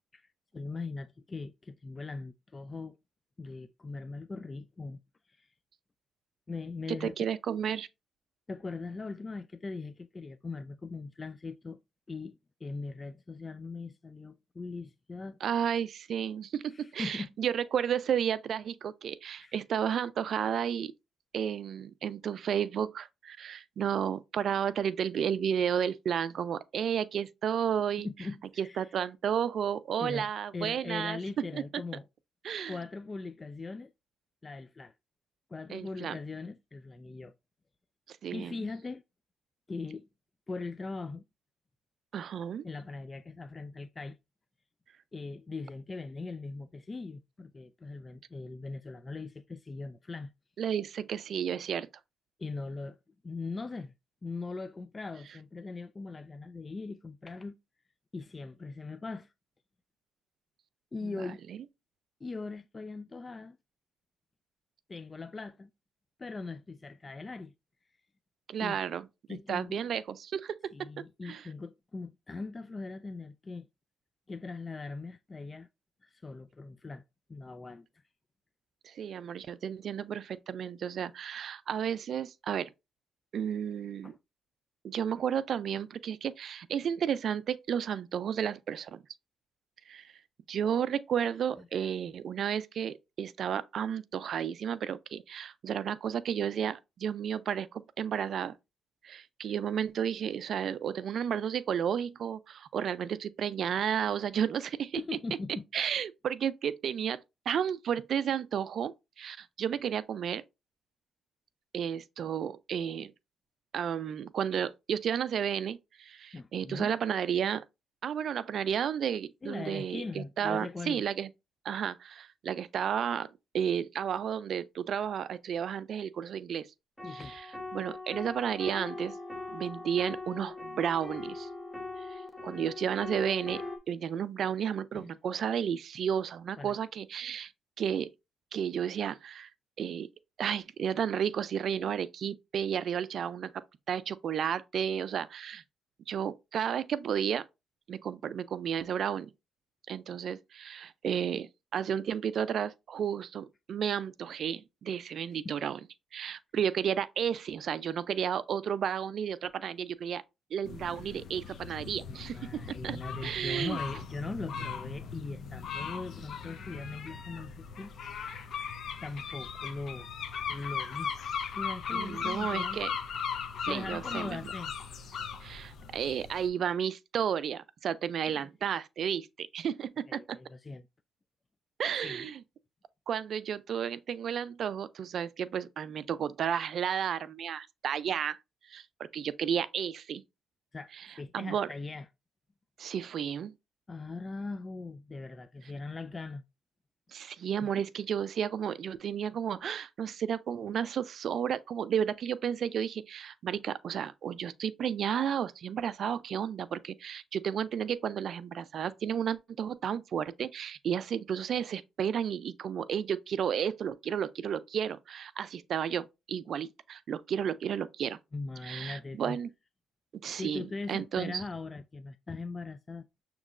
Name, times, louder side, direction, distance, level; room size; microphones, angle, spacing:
voice 1, 0.1-3.0 3.4-5.0 5.3-5.5 6.5-7.3 8.5-11.8 12.1-15.4 16.7-17.3 19.4-19.5 28.0-28.9 30.0-32.1 32.7-33.9 34.4-34.9 35.5-37.3 38.3-39.0 39.7-40.1 40.5-41.2 42.6-44.2 45.1-50.3 52.4-53.0 53.2-53.9 54.2-57.6 58.1-59.3 60.9-61.4 62.2-63.6 64.9-65.7 66.2-67.5 68.6-68.8 69.3-69.8 70.7-73.7 74.3-75.7 76.0-77.0 77.3-78.0 84.0-84.2 104.9-105.7 116.3-116.9 119.4-121.0 127.0-127.4 134.9-135.1 136.6-136.8 155.4-155.5 162.1-168.0 169.0-170.1 170.5-171.1 171.5-172.8 173.7-174.7 178.3-178.5 180.1-180.9 182.0-182.3 190.7-192.1 193.9-196.4 197.6-197.7 218.3-219.4 220.4-223.1, left 3 dB, 25° left, 0.3 m, -40 dB
voice 2, 6.9-7.9 15.4-20.9 21.3-28.1 28.6-31.2 31.5-31.6 32.4-32.7 35.7-36.2 38.1-38.5 42.1-42.6 50.6-51.9 61.0-61.1 61.5-61.6 68.5-69.0 69.3-70.7 71.2-71.4 78.8-82.7 83.3-84.1 84.8-89.0 89.9-90.1 90.5-98.5 99.0-105.0 105.7-110.4 111.7-113.1 113.7-117.6 118.0-121.3 121.6-123.3 123.5-126.7 127.1-127.5 127.7-129.2 129.5-131.5 132.0-137.5 137.8-138.1 138.5-139.5 139.8-140.1 140.4-145.6 146.1-147.5 147.9-149.3 149.9-155.8 156.1-160.2 160.5-162.4 162.8-163.8 171.9-172.9 173.6-174.4 175.4-180.2 181.8-182.4 183.1-188.4 188.7-190.2 191.3-191.7 192.8-193.5 197.1-218.2 218.6-219.5 220.2-221.4, right 8 dB, 60° right, 0.3 m, -32 dB
sound 1, 127.0-133.8, left 3 dB, 10° left, 1.0 m, -41 dB
sound 2, 160.6-176.5, left 6 dB, 65° left, 0.7 m, -38 dB
6.3 x 2.9 x 2.4 m
cardioid pair, 90°, 0 cm